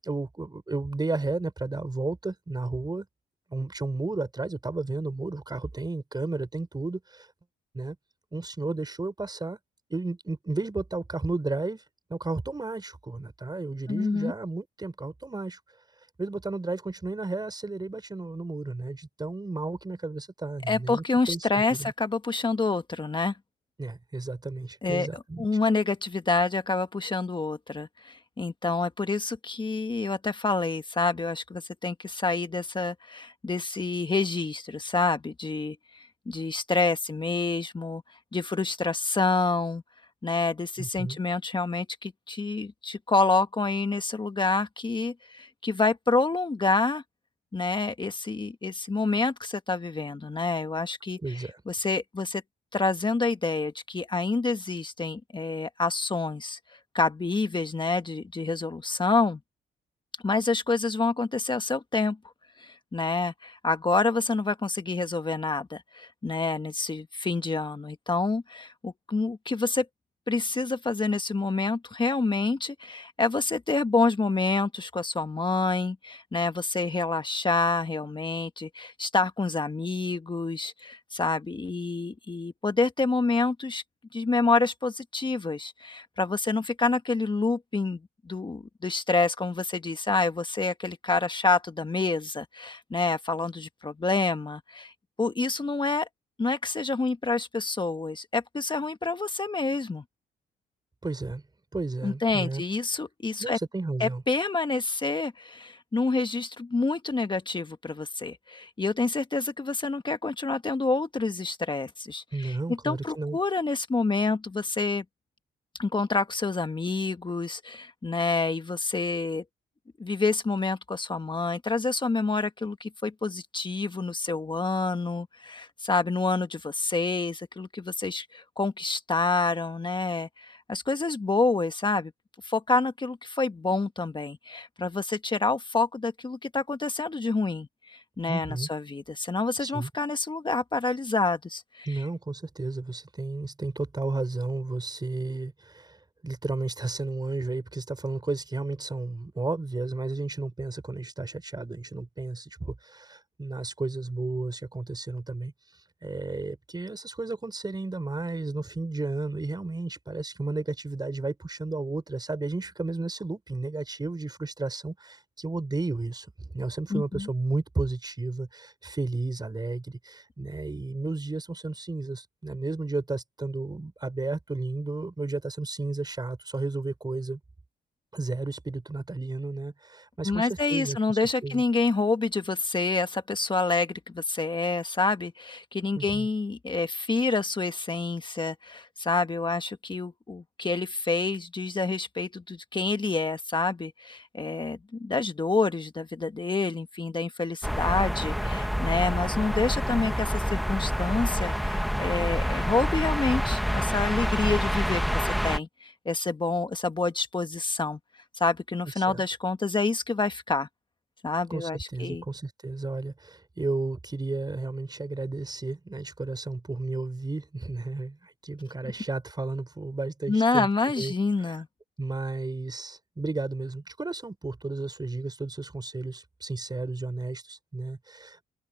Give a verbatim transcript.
Eu eu eu dei a ré, né, pra dar a volta na rua, um tinha um muro atrás, eu estava vendo o muro, o carro tem câmera, tem tudo, né. Um senhor deixou eu passar, eu em em em vez de botar o carro no drive é um carro automático, né, tá, eu dirijo Uhum. já há muito tempo, carro automático. Em vez de botar no drive, continuei na ré, acelerei e bati no no muro, né, de tão mal que minha cabeça tá, né, É nem porque um pensei estresse direito. acaba puxando o outro, né. É, exatamente, É, exatamente. uma negatividade acaba puxando outra. Então é por isso que eu até falei, sabe, eu acho que você tem que sair dessa desse registro, sabe, de de estresse mesmo, de frustração, né, desses Uhum. sentimentos realmente que te te colocam aí nesse lugar que que vai prolongar, né, esse esse momento que você tá vivendo, né. Eu acho que Pois é. você você trazendo a ideia de que ainda existem, eh, ações cabíveis, né, de de resolução, mas as coisas vão acontecer ao seu tempo, né. Agora você não vai conseguir resolver nada, né, nesse fim de ano, então o o que você precisa fazer nesse momento realmente é você ter bons momentos com a sua mãe, né, você relaxar realmente, estar com os amigos, sabe, e e poder ter momentos de memórias positivas, pra você não ficar naquele looping do do estresse, como você disse: "Ah, eu vou ser aquele cara chato da mesa, né, falando de problema", o isso não é não é que seja ruim para as pessoas, é porque isso é ruim pra você mesmo. Pois é, pois é, Entende? né. Isso isso Não, é você tem é razão. permanecer num registro muito negativo pra você. E eu tenho certeza que você não quer continuar tendo outros estresses. Não, Então claro que não. procura nesse momento você encontrar com seus amigos, né, e você viver esse momento com a sua mãe, trazer à sua memória aquilo que foi positivo no seu ano, sabe, no ano de vocês, aquilo que vocês conquistaram, né, as coisas boas, sabe, focar naquilo que foi bom também, pra você tirar o foco daquilo que tá acontecendo de ruim, né, na Uhum. sua vida, senão vocês vão Sim. ficar nesse lugar paralisados. Não, com certeza, você tem você tem total razão, você literalmente tá sendo um anjo aí, porque você tá falando coisas que realmente são óbvias, mas a gente não pensa quando a gente tá chateado, a gente não pensa, tipo, nas coisas boas que aconteceram também. Eh, porque essas coisas acontecerem ainda mais no fim de ano e realmente parece que uma negatividade vai puxando a outra, sabe, a gente fica mesmo nesse looping negativo de frustração, que eu odeio isso, né, eu sempre fui uma Uhum. pessoa muito positiva, feliz, alegre, né, e meus dias estão sendo cinzas, né, mesmo o dia tá estando aberto, lindo, meu dia tá sendo cinza, chato, só resolver coisa, zero espírito natalino, né, mas com Mas é certeza, isso, não com deixa que certeza. ninguém roube de você essa pessoa alegre que você é, sabe, que Uhum. ninguém, eh, fira a sua essência, sabe, eu acho que o o que ele fez diz a respeito do de quem ele é, sabe, eh, das dores da vida dele, enfim, da infelicidade, né, mas não deixa também que essa circunstância, eh, roube realmente essa alegria de viver que você tem, esse bom essa boa disposição, sabe, que no Tá final das certo. contas é isso que vai ficar, sabe, Com eu acho certeza, que com certeza. Olha, eu queria realmente te agradecer, né, de coração por me ouvir, né, aqui um cara chato falando por bastante Não, tempo também, imagina. mas obrigado mesmo, de coração, por todas as suas dicas, todos os seus conselhos sinceros e honestos, né.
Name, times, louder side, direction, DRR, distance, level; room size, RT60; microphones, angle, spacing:
voice 1, 0.0-3.1 3.5-7.3 7.7-8.0 8.3-9.6 9.9-11.8 12.1-15.6 16.2-21.9 23.8-25.5 40.8-41.2 51.2-51.6 101.0-101.4 101.7-102.6 103.4-104.2 112.3-113.4 138.2-138.7 139.6-139.9 141.9-177.4 178.1-181.6 186.0-186.3 209.0-209.2 211.5-220.7 221.0-221.6 222.0-228.4, right 3 dB, 20° right, 4.9 m, -33 dB
voice 2, 13.9-14.3 20.7-23.3 24.8-25.1 25.4-38.0 38.3-39.8 40.2-47.0 47.5-52.4 52.7-59.4 60.2-62.2 62.6-69.9 70.3-83.8 84.1-88.0 88.2-94.9 95.2-96.1 96.4-100.0 102.0-103.6 104.0-112.6 112.8-115.0 115.8-119.4 120.0-132.1 132.4-142.0 166.9-167.3 180.2-208.0 208.3-210.7 211.2-212.2 220.3-221.7, left 3 dB, 25° left, 1.5 m, -28 dB
sound 1, 197.6-205.6, equal, ahead, 1.8 m, -27 dB
open air
cardioid pair, 90°, 20 cm